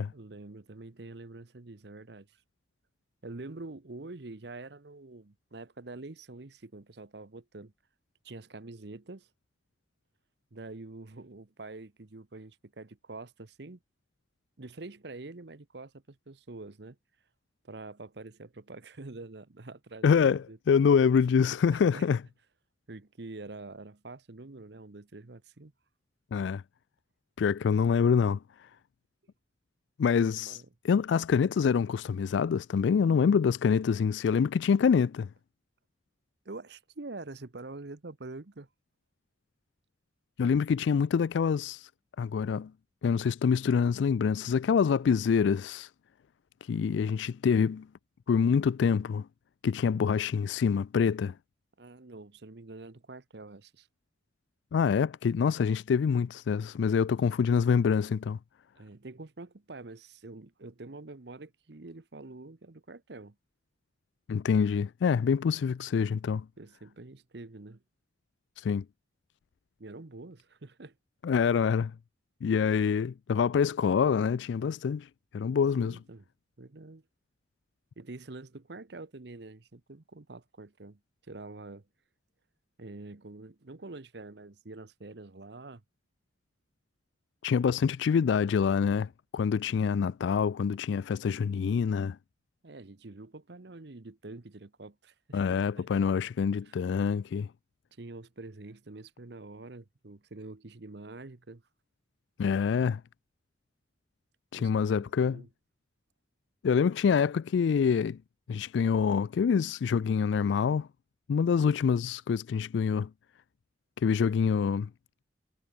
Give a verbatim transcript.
Lembro, também tenho lembrança disso, é verdade. Eu lembro hoje, já era no, na época da eleição em si, quando o pessoal tava votando. Tinha as camisetas, daí o, o pai pediu pra gente ficar de costa assim, de frente pra ele, mas de costa pras pessoas, né? Pra, pra aparecer a propaganda na- na- atrás da É, camiseta eu não do, lembro disso. porque era, era fácil o número, né? Um, dois, três, quatro, cinco. É, pior que eu não lembro, não. Mas Mas eu- as canetas eram customizadas também? Eu não lembro das canetas em si. Eu lembro que tinha caneta. eu acho que era, separar uma letra branca. Eu lembro que tinha muito daquelas. Agora, eu não sei se estou misturando as lembranças. Aquelas lapiseiras que a gente teve por muito tempo, que tinha borrachinha em cima, preta. Ah, não, se eu não me engano era do quartel essas. Ah, é? Porque, nossa, a gente teve muitas dessas. Mas aí eu tô confundindo as lembranças, então. É, tem que confirmar com o pai, mas eu, eu tenho uma memória que ele falou que era do quartel. Entendi. É, bem possível que seja, então. Porque sempre a gente teve, né? Sim. E eram boas. Era, era. E aí, levava pra escola, né? Tinha bastante. Eram boas mesmo. Exato, verdade. E tem esse lance do quartel também, né? A gente sempre teve contato com o quartel. Tirava, é, coluna- não coluna de férias, mas ia nas férias lá. Tinha bastante atividade lá, né? Quando tinha Natal, quando tinha festa junina. É, a gente viu o Papai Noel de, de tanque, de helicóptero. É, Papai Noel chegando de tanque. Tinha os presentes também super na hora. o- Você ganhou o kit de mágica. É, tinha Isso era umas muito épocas. bom. Eu lembro que tinha época que a gente ganhou aqueles joguinho normal. Uma das últimas coisas que a gente ganhou. Aquele joguinho.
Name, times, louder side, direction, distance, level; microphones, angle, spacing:
voice 1, 0.1-2.3 3.2-7.7 8.2-9.3 10.5-13.8 14.6-17.0 17.6-20.6 21.9-22.1 22.9-25.7 30.3-30.7 36.4-38.7 51.8-53.9 57.5-57.7 58.8-63.4 66.6-67.8 69.8-70.9 75.8-76.3 76.6-77.0 78.0-81.9 82.8-85.8 92.6-95.9 96.6-96.8 98.0-101.6 104.5-105.5, right 2 dB, 60° right, 1.0 m, -46 dB
voice 2, 20.0-22.2 26.3-26.6 27.4-28.4 30.0-35.3 40.4-41.9 42.2-42.7 43.0-45.9 46.6-47.9 48.3-49.3 49.6-51.3 54.7-58.4 64.3-66.5 68.6-68.8 71.2-71.9 72.4-76.0 87.4-92.2 95.3-97.5 102.4-103.0 104.5-105.4 106.6-108.2 108.5-110.9 111.3-113.1 114.0-114.9, left 6 dB, 75° left, 0.3 m, -26 dB
head